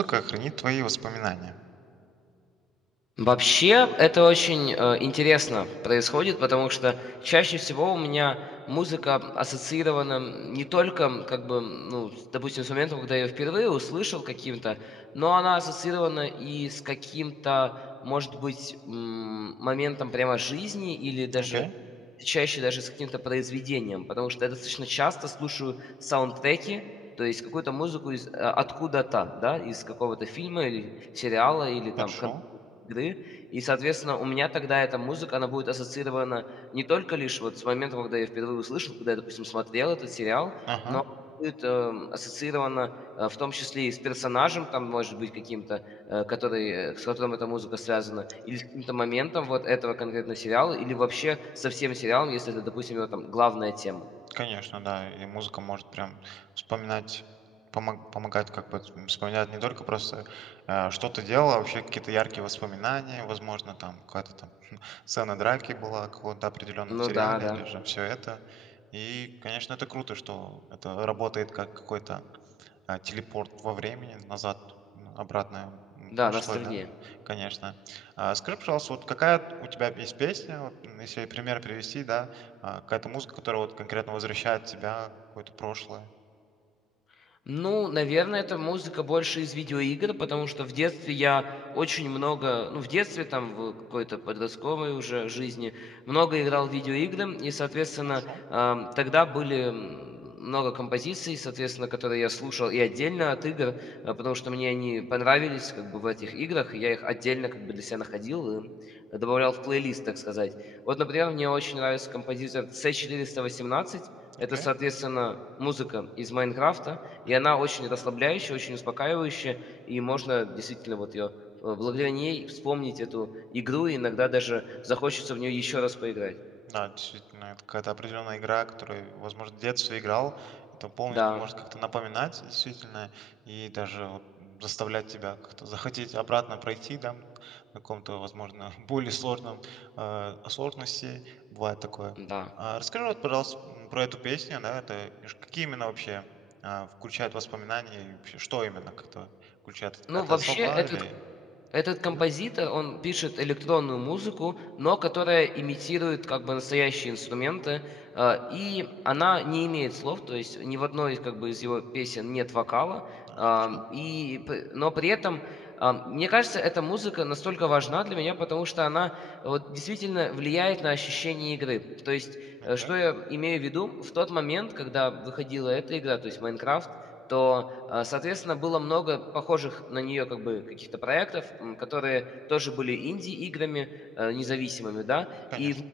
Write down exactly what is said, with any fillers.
Музыка хранит твои воспоминания. Вообще, это очень э, интересно происходит, потому что чаще всего у меня музыка ассоциирована не только, как бы, ну, с, допустим, с моментом, когда я её впервые услышал каким-то, но она ассоциирована и с каким-то, может быть, м, моментом прямо жизни или даже Окей. чаще даже с каким-то произведением, потому что я достаточно часто слушаю саундтреки, то есть какую-то музыку из а, откуда-то, да, из какого-то фильма или сериала, или там Хорошо. компьютерной игры. И, соответственно, у меня тогда эта музыка, она будет ассоциирована не только лишь вот с моментом, когда я впервые услышал, когда я, допустим, смотрел этот сериал, но Ага. будет, эм, ассоциирована, э, в том числе и с персонажем, там, может быть, каким-то, э, который, э, с которым эта музыка связана, или с каким-то моментом вот этого конкретно сериала, или вообще со всем сериалом, если это, допустим, его там главная тема. Конечно, да. И музыка может прям вспоминать, помог- помогать как бы м, вспоминать не только просто э, что ты делал, а вообще какие-то яркие воспоминания, возможно, там какая-то там сцена драки была в каком-то определенном Ну да, сериале или да. же все это. И, конечно, это круто, что это работает как какой-то а, телепорт во времени назад, м, обратно м, в Да, прошлое, да, ностальгия. конечно. А, скажи, пожалуйста, вот какая у тебя есть песня, вот, м, если пример привести, да, а, какая-то музыка, которая вот конкретно возвращает тебя в какое-то прошлое? Ну, наверное, это музыка больше из видеоигр, потому что в детстве я очень много, ну, в детстве, там, в какой-то подростковой уже жизни, много играл в видеоигры, и, соответственно, Хорошо? ам, тогда были м, много композиций, соответственно, которые я слушал и отдельно от игр, а, потому что мне они понравились, как бы, в этих играх, и я их отдельно, как бы, для себя находил и добавлял в плейлист, так сказать. Вот, например, мне очень нравится композитор C четыреста восемнадцать, это, Окей. соответственно, музыка из "Майнкрафта", и она очень расслабляющая, очень успокаивающая, и можно действительно вот ее благодаря ней вспомнить эту игру, и иногда даже захочется в нее еще раз поиграть. Да, действительно, это какая-то определенная игра, которую, возможно, в детстве играл. Это полностью Да. может как-то напоминать, действительно, и даже вот заставлять тебя как-то захотеть обратно пройти, да, на каком-то, возможно, более сложном э, сложности. Бывает такое. Да. А расскажи, вот, пожалуйста, м, про эту песню, да, это ш- какие именно вообще а, включают воспоминания, и вообще, что именно как-то включает? Это Ну, какая-то вообще, слова этот или... Этот Мгм. композитор, он пишет электронную музыку, но которая имитирует как бы настоящие инструменты, а, и она не имеет слов, то есть ни в одной как бы из его песен нет вокала, А, ам, хорошо. и п но при этом, ам, мне кажется, эта музыка настолько важна для меня, потому что она вот действительно влияет на ощущение игры. То есть, э, что Окей. я имею в виду? В тот момент, когда выходила эта игра, то есть "Майнкрафт", то, а, соответственно, было много похожих на нее как бы каких-то проектов, м, которые тоже были инди-играми, э, независимыми, да. И в Конечно.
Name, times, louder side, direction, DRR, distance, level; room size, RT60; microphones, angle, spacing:
voice 1, 0.0-1.6 21.3-21.7 32.1-32.4 40.7-41.0 54.3-57.2 57.7-72.2 72.6-74.5 74.9-85.1 85.6-86.1 98.2-98.4 114.5-114.7 126.7-142.2 142.6-146.3 146.6-151.1 152.1-152.2 163.4-163.5 163.7-163.8 172.8-172.9 185.5-185.8, right 12 dB, 70° right, 15 dB, 0.7 m, -33 dB
voice 2, 3.2-21.6 22.2-26.8 27.2-30.9 31.1-32.3 32.9-36.4 36.7-40.5 40.9-41.0 41.4-42.9 43.2-45.8 46.1-54.0 66.9-67.6 76.1-76.9 87.5-114.0 114.4-117.0 117.2-121.3 121.6-123.3 123.5-126.3 131.1-131.4 142.2-142.5 150.1-151.0 151.7-176.9 177.3-182.2 182.5-183.9 184.2-185.8, left 4 dB, 40° left, 12 dB, 0.9 m, -28 dB
27.5 x 19.5 x 8.4 m, 2.7 s
cardioid pair, 100°, 0 cm